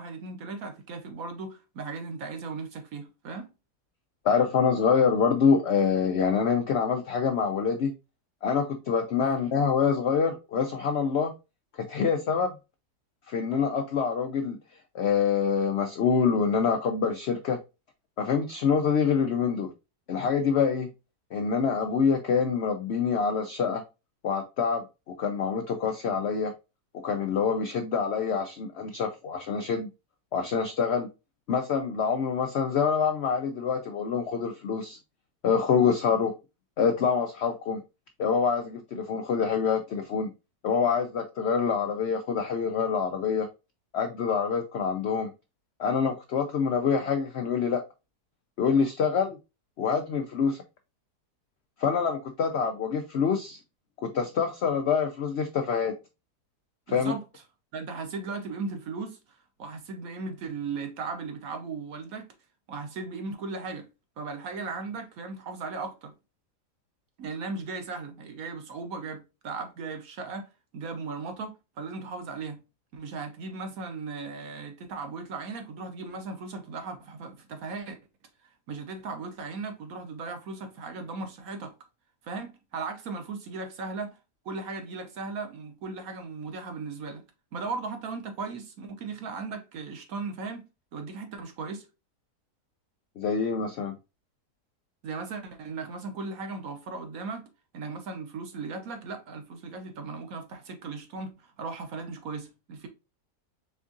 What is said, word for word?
واحد اتنين تلاتة هتتكافئ برضه بحاجات انت عايزها ونفسك فيها، فاهم؟ تعرف وانا صغير برضو آه يعني انا يمكن عملت حاجه مع ولادي. انا كنت بتمناها وهي صغير، وهي سبحان الله كانت هي سبب في ان انا اطلع راجل آه مسؤول، وان انا اكبر الشركه. ما فهمتش النقطه دي غير اليومين دول. الحاجه دي بقى ايه؟ ان انا ابويا كان مربيني على الشقه وعلى التعب، وكان معاملته قاسيه عليا، وكان اللي هو بيشد عليا عشان انشف وعشان اشد وعشان اشتغل. مثلا لعمره مثلا زي ما انا بعمل مع عيالي دلوقتي، بقول لهم خدوا الفلوس، آه، خرجوا اسهروا، آه، اطلعوا مع اصحابكم. يا بابا عايز اجيب تليفون، خد يا حبيبي هات التليفون. يا بابا عايزك تغير لي العربيه، خد يا حبيبي غير العربيه. اجدد عربيه تكون عندهم. انا لما كنت بطلب من ابويا حاجه كان يقول لي لا، يقول لي اشتغل وهات من فلوسك. فانا لما كنت اتعب واجيب فلوس كنت استخسر اضيع الفلوس دي في تفاهات. فاهم؟ بالظبط. فانت حسيت دلوقتي بقيمة الفلوس، وحسيت بقيمة التعب اللي بيتعبه والدك، وحسيت بقيمة كل حاجة، فبقى الحاجة اللي عندك فاهم تحافظ عليها أكتر، لأنها مش جاية سهلة، هي جاية بصعوبة، جاية بتعب، جاية بشقة، جاية بمرمطة، فلازم تحافظ عليها. مش هتجيب مثلا آه، تتعب ويطلع عينك وتروح تجيب مثلا فلوسك تضيعها في في تفاهات. مش هتتعب ويطلع عينك وتروح تضيع فلوسك في حاجة تدمر صحتك، فاهم؟ على عكس ما الفلوس تجيلك سهلة، كل حاجة تجيلك سهلة، كل حاجة متاحة بالنسبة لك. ما ده برضه حتى لو انت كويس ممكن يخلق عندك شيطان، فاهم؟ يوديك حتة مش كويسة. زي ايه مثلا؟ زي مثلا انك مثلا كل حاجه متوفره قدامك، انك مثلا الفلوس اللي جات لك، لا الفلوس اللي جات لي طب ما انا ممكن افتح سكه للشيطان، اروح حفلات مش كويسه،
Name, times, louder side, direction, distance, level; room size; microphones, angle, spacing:
voice 1, 0.0-3.5 56.9-57.2 57.7-62.3 62.7-63.9 64.2-66.1 67.2-70.5 70.7-72.6 72.9-78.0 78.7-81.7 82.2-84.2 84.4-87.2 87.5-90.6 90.9-91.8 95.0-97.4 97.7-102.9, right 4 dB, 60° right, 1.2 m, -37 dB
voice 2, 4.2-7.9 8.4-11.3 11.8-12.5 13.3-14.6 14.9-17.6 18.2-19.7 20.1-20.9 21.3-23.8 24.2-26.5 27.0-29.9 30.3-31.1 31.5-35.0 35.4-36.3 36.8-37.8 38.2-40.3 40.6-43.5 43.9-45.3 45.8-47.8 48.6-49.4 49.8-50.6 51.8-53.6 54.0-55.9 56.9-57.1 93.2-93.9, left 6 dB, 80° left, 0.6 m, -26 dB
4.5 x 3.6 x 2.5 m
omnidirectional pair, 1.7 m